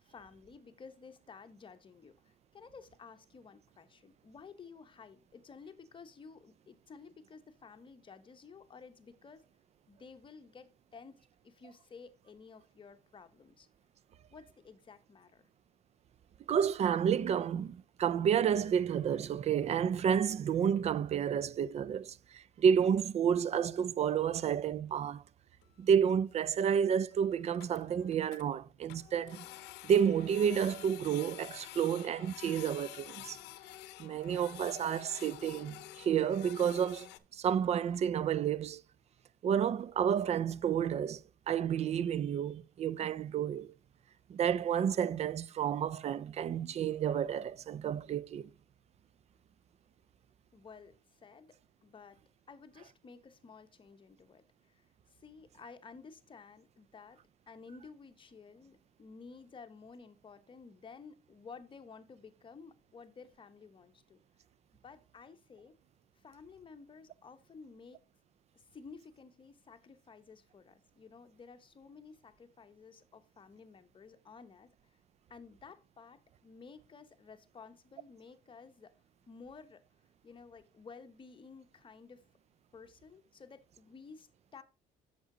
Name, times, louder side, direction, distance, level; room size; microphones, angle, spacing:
voice 1, 0.0-9.4 9.9-13.7 14.3-15.5 50.5-52.2 52.5-57.2 57.5-64.2 64.8-65.8 66.2-68.0 68.5-74.7 75.3-78.9 79.3-79.8 80.2-82.2 82.7-84.6, left 5 dB, 30° left, 0.9 m, -53 dB
voice 2, 16.5-25.2 25.8-29.5 29.8-33.4 34.0-38.8 39.4-43.7 44.3-48.5, right 8 dB, 40° right, 0.4 m, -30 dB
Printer, 25.6-25.7 25.9-26.0 26.4-26.5 26.7-26.8 27.1-27.2 27.4-28.4 28.9-37.2, left 16 dB, 85° left, 0.7 m, -49 dB
7.9 x 6.8 x 3.7 m
cardioid pair, 110°, 17 cm